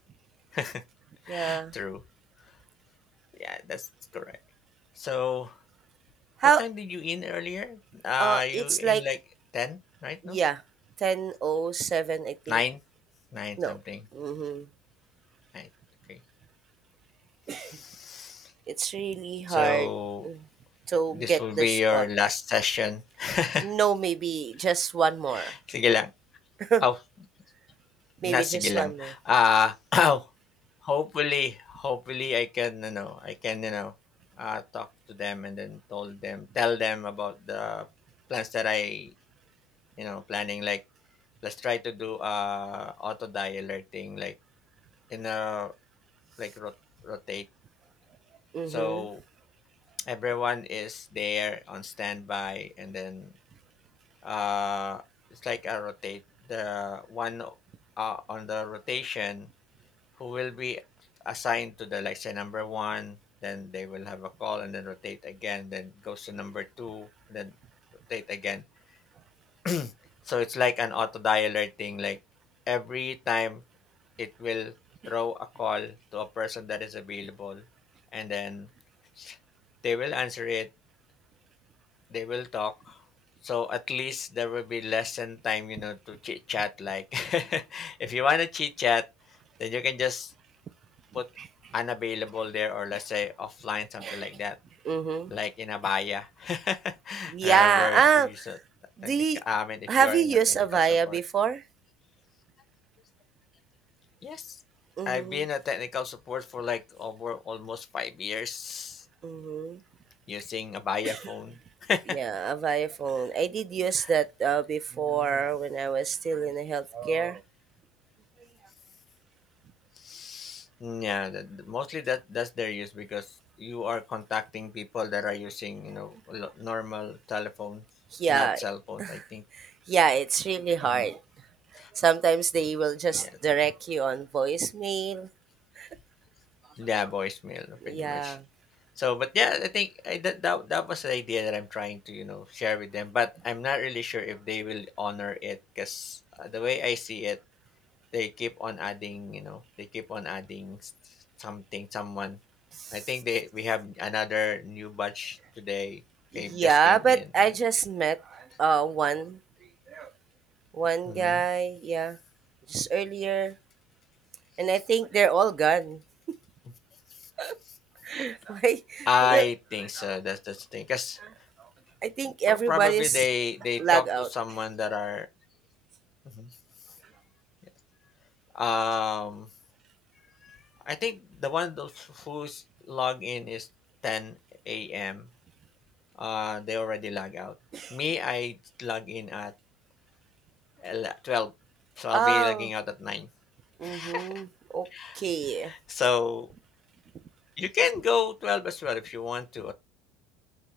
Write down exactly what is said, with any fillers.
Yeah. True. Yeah, that's correct. So, what How time did you in earlier? uh Uh, you it's in like, like ten, right? No? yeah, ten oh seven I think. nine? nine No. something. Mm-hmm. Right. Okay. It's really hard So, to this get will the be your spot. last session. No, maybe just one more. Sige lang. Oh, na Maybe sige just lang. one more. Ah, uh, hopefully, hopefully I can, you know, I can, you know, uh, talk to them and then told them, tell them about the plans that I, you know, planning. Like, let's try to do uh auto dialer thing, like in a like rot- rotate. Mm-hmm. So everyone is there on standby, and then uh it's like a rotate. The one uh, on the rotation who will be assigned to the, like, say, number one, then they will have a call and then rotate again, then goes to number two, then rotate again. So it's like an auto dialer thing, like every time it will throw a call to a person that is available, and then they will answer it, they will talk. So at least there will be lesson time, you know, to chit chat. Like, if you want to chit chat, then you can just put unavailable there, or let's say offline, something like that, Mm-hmm. like in Abaya. Yeah. Where Ah, you said, do like, you, I mean, if you have are you not used in the call Avaya support. before? Yes, I've Mm-hmm. been a technical support for like over almost five years Mm-hmm. using Abaya phone. Yeah, Avaya phone. I did use that uh, before when I was still in the healthcare. Mm, yeah, that, mostly that that's their use, because you are contacting people that are using, you know, lo- normal telephones, not Yeah, cell phones, I think. yeah, it's really hard. Sometimes they will just Yes. direct you on voicemail. Yeah, voicemail, pretty much. Yeah. So, but yeah, I think I, that, that that was the idea that I'm trying to, you know, share with them. But I'm not really sure if they will honor it, because uh, the way I see it, they keep on adding, you know, they keep on adding s- something, someone. I think they we have another new batch today. Came just Yeah, came but in. I just met uh one one Mm-hmm. guy, yeah, just earlier, and I think they're all gone. Why? Well, I think so. That's that's the thing. Cause I think pro- probably everybody's they they lag talk to out. someone that are. Mhm. Um, I think the one those who's log in is ten a m. Uh, they already log out. Me, I log in at ele- twelve, so I'll be logging Oh, out at nine. mm-hmm. Okay. So you can go twelve as well if you want to.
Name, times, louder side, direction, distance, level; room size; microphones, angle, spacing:
voice 1, 0.5-0.8 1.3-2.0 3.4-3.9 4.1-4.2 5.0-5.5 6.6-9.2 9.5-10.4 12.5-12.8 13.3-14.0 15.5-15.7 16.1-16.2 17.5-18.5 19.5-20.2 21.1-23.7 25.3-26.1 26.8-26.9 28.2-30.3 30.8-33.9 34.4-37.9 38.3-39.1 40.0-40.8 41.4-44.3 45.1-45.7 46.4-46.7 47.0-47.4 48.7-49.2 50.1-53.3 54.2-55.0 55.4-56.2 56.5-57.5 58.0-59.5 60.2-60.8 61.3-63.2 63.4-67.5 68.1-68.6 69.6-69.9 70.3-72.2 72.7-73.6 74.2-74.7 75.1-77.6 78.1-78.7 79.2-79.4 79.8-80.7 82.1-83.0 83.4-89.0 89.6-90.3 91.1-91.2 91.7-94.5 95.3-98.6 99.0-99.1 99.5-100.2 101.1-101.2 104.2-104.6 105.1-109.0 110.3-112.2 114.0-114.1 120.0-127.8 128.3-129.4 130.9-131.0 131.8-131.9 133.1-133.3 136.8-138.4 139.0-147.4 148.1-150.9 151.4-152.4 152.9-156.0 156.3-157.2 161.1-161.4 167.7-167.8 169.1-171.2 172.5-174.0 174.3-175.3 176.3-176.5 178.5-179.5 180.4-180.6 180.9-183.7 184.0-184.4 184.7-185.3 186.2-187.5 187.9-189.5 190.8-191.5 192.0-193.3 193.8-194.4 194.9-195.2 195.5-196.5 197.6-199.7, left 6 dB, 30° left, 0.6 m, -31 dB
voice 2, 1.3-1.7 6.4-6.6 8.2-9.0 10.2-10.6 11.0-12.6 13.6-13.8 14.1-14.7 17.5-17.8 18.7-19.9 20.2-20.4 20.9-21.7 21.9-22.1 23.6-25.5 26.6-26.8 28.2-29.1 48.5-49.1 91.4-91.5 94.0-94.3 94.9-95.3 97.3-98.6 99.0-99.4 99.9-101.6 105.0-105.4 109.2-109.8 111.0-111.2 112.1-117.4 128.1-128.6 129.0-129.3 129.6-131.2 131.9-135.3 135.8-135.9 137.8-138.4 152.8-153.0 156.3-159.4 159.9-160.1 160.7-162.2 162.7-163.5 164.6-166.0 167.4-167.5 168.0-169.4 170.0-170.1 172.0-173.2 173.8-174.3 187.7-188.0 192.1-192.7 193.8-194.5 194.7-194.9 195.1-195.7, right 7 dB, 35° right, 0.3 m, -26 dB
3.4 x 3.0 x 2.9 m
supercardioid pair, 120°, 0 cm